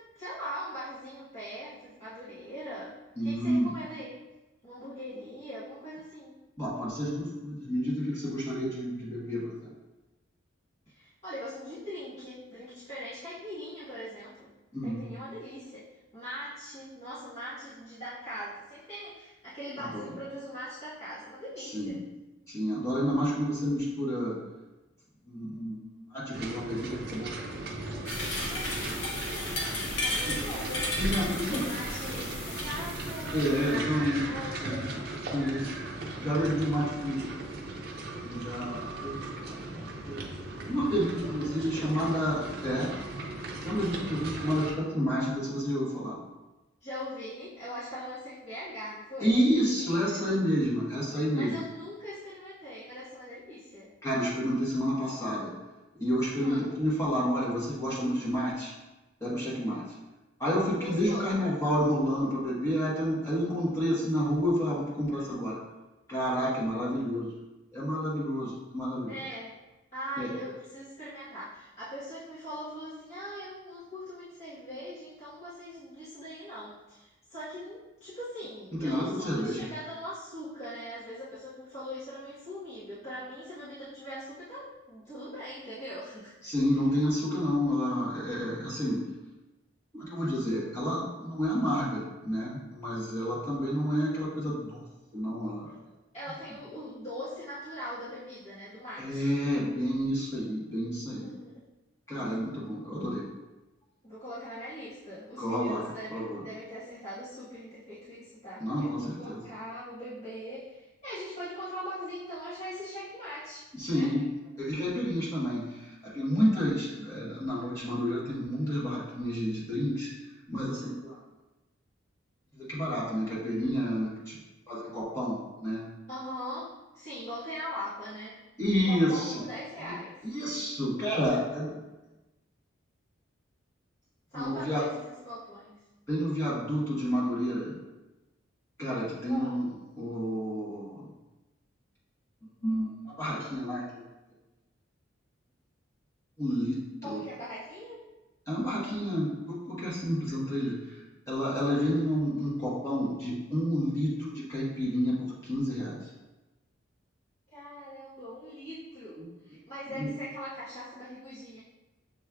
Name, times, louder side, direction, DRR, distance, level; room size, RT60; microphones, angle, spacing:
voice 1, 0.0-3.0 3.2-4.2 4.6-6.4 10.9-14.5 14.8-22.0 28.4-33.3 33.7-33.9 34.2-34.9 41.2-42.0 46.8-49.4 49.7-50.2 51.4-53.9 56.4-56.7 60.8-61.3 69.1-69.6 69.9-86.5 96.1-99.3 101.1-101.6 102.3-102.4 104.0-114.2 126.1-128.4 128.8-130.2 134.3-135.8 139.3-139.5 147.0-148.1 157.5-161.6, equal, 35° left, -14 dB, 1.2 m, -41 dB
voice 2, 3.2-3.7 6.6-9.7 14.7-15.1 19.8-20.1 21.6-22.0 22.5-24.4 25.3-25.8 26.1-27.6 30.3-30.4 31.0-31.6 33.3-34.9 35.3-35.8 36.2-37.7 38.2-40.2 40.6-43.0 43.6-46.2 49.2-51.6 54.0-55.5 56.0-58.7 59.2-59.8 60.4-65.6 66.1-67.3 67.7-69.1 70.2-70.3 78.8-79.7 86.4-89.1 89.9-94.8 95.1-95.7 99.0-101.3 102.1-103.3 105.4-105.8 106.1-106.4 108.6-109.4 113.7-114.3 114.6-120.1 120.5-121.2 122.6-124.4 124.7-125.4 125.6-125.8 128.6-129.3 129.8-129.9 130.2-131.8 134.3-134.8 136.1-137.8 138.8-139.7 139.9-141.1 142.6-143.8 146.4-147.2 148.5-156.0 159.2-159.3 159.9-160.1, equal, 15° left, -8 dB, 1.3 m, -30 dB
sound 1, 26.3-44.7, right 2 dB, 50° right, 0.6 m, -38 dB
sound 2, 28.1-33.7, left 1 dB, 60° left, 0.9 m, -34 dB
6.9 x 3.1 x 2.4 m, 1.1 s
head